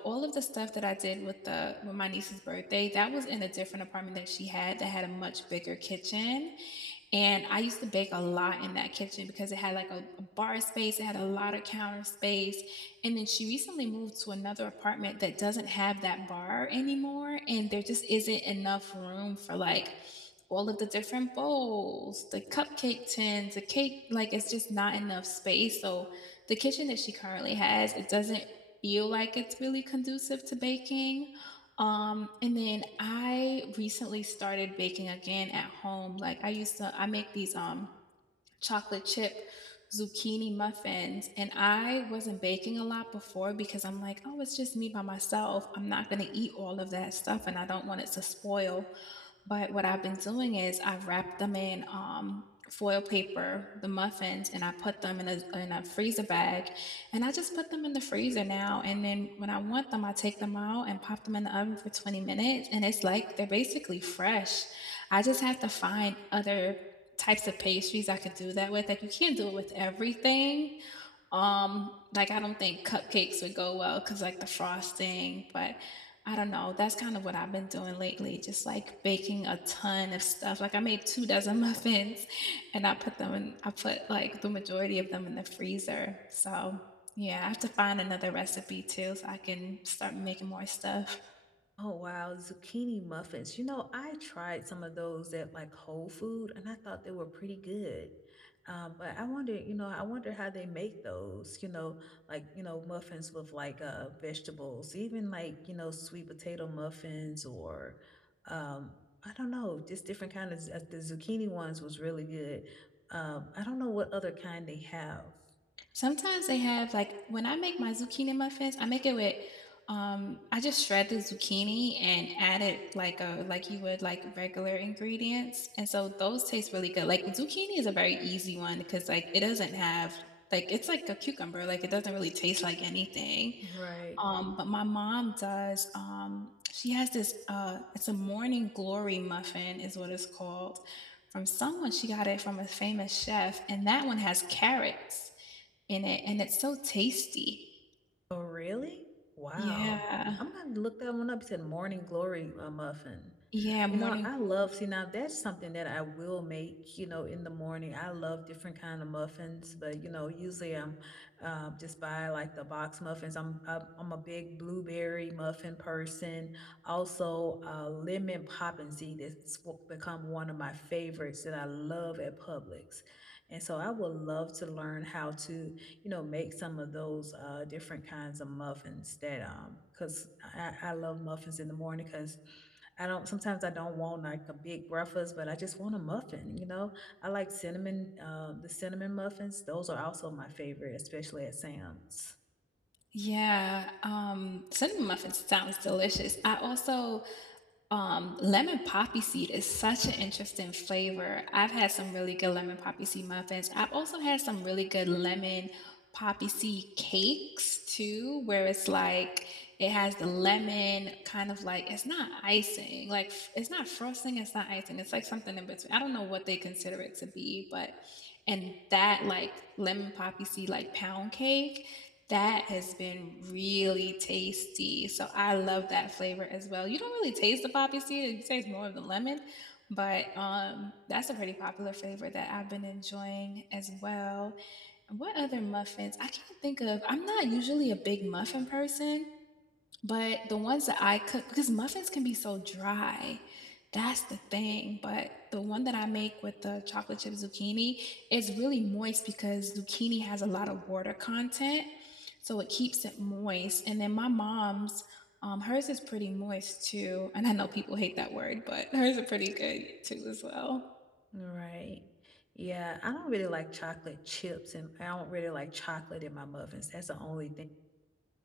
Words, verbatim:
All of the stuff that I did with the with my niece's birthday, that was in a different apartment that she had that had a much bigger kitchen, and I used to bake a lot in that kitchen because it had like a, a bar space, it had a lot of counter space. And then she recently moved to another apartment that doesn't have that bar anymore. And there just isn't enough room for like all of the different bowls, the cupcake tins, the cake, like it's just not enough space. So the kitchen that she currently has, it doesn't feel like it's really conducive to baking. Um, and then I recently started baking again at home. Like I used to, I make these um chocolate chip zucchini muffins, and I wasn't baking a lot before because I'm like, oh, it's just me by myself. I'm not gonna eat all of that stuff, and I don't want it to spoil. But what I've been doing is I've wrapped them in um, foil paper, the muffins, and I put them in a, in a freezer bag. And I just put them in the freezer now. And then when I want them, I take them out and pop them in the oven for twenty minutes. And it's like they're basically fresh. I just have to find other types of pastries I could do that with. Like you can't do it with everything. Um, like I don't think cupcakes would go well because like the frosting, but I don't know. That's kind of what I've been doing lately, just like baking a ton of stuff. Like I made two dozen muffins and I put them in, I put like the majority of them in the freezer. So yeah, I have to find another recipe too so I can start making more stuff. Oh wow, zucchini muffins. You know, I tried some of those at like Whole Food and I thought they were pretty good. Um, but I wonder, you know, I wonder how they make those, you know, like, you know, muffins with like uh vegetables, even like, you know, sweet potato muffins or um I don't know, just different kind of z- uh, the zucchini ones was really good. Um, I don't know what other kind they have. Sometimes they have like when I make my zucchini muffins, I make it with um I just shred the zucchini and add it like a like you would like regular ingredients. And so those taste really good. Like zucchini is a very easy one because like it doesn't have like it's like a cucumber, like it doesn't really taste like anything. Right. Um, but my mom does. Um, she has this. Uh, it's a morning glory muffin, is what it's called. From someone, she got it from a famous chef, and that one has carrots in it, and it's so tasty. Oh, really? Wow. Yeah, I'm gonna look that one up. It said Morning Glory uh, muffin. yeah, You know, morning. I love, see now that's something that I will make, you know, in the morning. I love different kind of muffins, but you know, usually I'm um, just buy like the box muffins. I'm I'm, I'm a big blueberry muffin person. Also, uh, lemon poppin' seed has w- become one of my favorites that I love at Publix. And so I would love to learn how to, you know, make some of those uh, different kinds of muffins that, um, because I, I love muffins in the morning because I don't sometimes I don't want like a big breakfast, but I just want a muffin, you know. I like cinnamon, uh, the cinnamon muffins. Those are also my favorite, especially at Sam's. Yeah, um, cinnamon muffins sounds delicious. I also Um, lemon poppy seed is such an interesting flavor. I've had some really good lemon poppy seed muffins. I've also had some really good lemon poppy seed cakes too, where it's like it has the lemon kind of like it's not icing, like f- it's not frosting, it's not icing, it's like something in between. I don't know what they consider it to be, but and that like lemon poppy seed like pound cake that has been really tasty. So I love that flavor as well. You don't really taste the poppy seed, you taste more of the lemon, but um, that's a pretty popular flavor that I've been enjoying as well. What other muffins? I can't think of. I'm not usually a big muffin person, but the ones that I cook, because muffins can be so dry, that's the thing. But the one that I make with the chocolate chip zucchini is really moist because zucchini has a lot of water content. So it keeps it moist. And then my mom's, um, hers is pretty moist too. And I know people hate that word, but hers are pretty good too as well. Right. Yeah, I don't really like chocolate chips and I don't really like chocolate in my muffins. That's the only thing.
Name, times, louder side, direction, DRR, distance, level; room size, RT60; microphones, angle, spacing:
voice 1, 0.0-28.4 28.8-37.9 38.6-66.7 67.2-86.8 87.2-91.2 115.9-130.2 130.5-147.6 149.6-150.4 153.5-154.6 193.1-197.6 197.9-219.5 219.8-239.2 240.0-260.8, left 2 dB, 20° left, 0 dB, 1.2 m, -34 dB
voice 2, 91.8-108.2 108.4-108.9 109.2-115.3 133.6-134.2 148.3-149.0 149.4-150.0 150.4-153.3 153.6-192.3 261.3-262.0 262.2-267.6, equal, 5° left, 7 dB, 1.8 m, -40 dB
27.0 x 23.0 x 9.4 m, 1.2 s
head